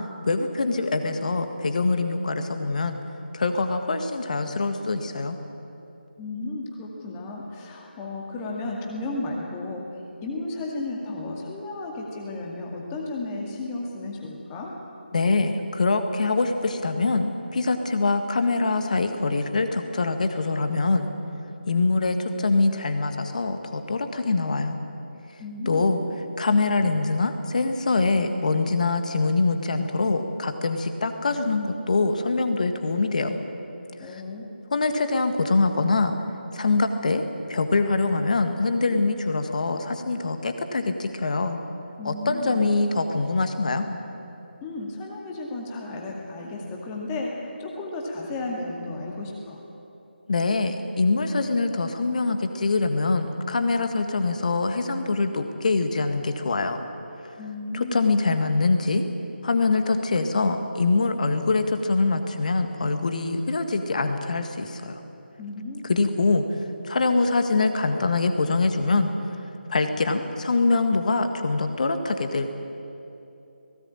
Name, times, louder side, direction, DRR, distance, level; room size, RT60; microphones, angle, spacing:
voice 1, 0.2-3.0 3.3-5.4 15.1-21.1 21.7-24.8 25.6-26.0 26.4-33.4 34.1-34.2 34.7-36.1 36.5-37.2 37.5-41.6 42.0-44.0 50.3-56.8 57.7-59.0 59.4-65.0 65.9-66.4 66.8-69.1 69.7-72.5, left 3 dB, 40° left, 7 dB, 1.7 m, -24 dB
voice 2, 6.2-14.8 25.4-25.9 34.0-34.5 42.0-42.6 44.6-49.6 57.4-58.0 65.4-65.9, left 2 dB, 15° left, -1 dB, 2.1 m, -33 dB
18.5 x 17.0 x 8.9 m, 2.9 s
figure-of-eight pair, 160°, 6 cm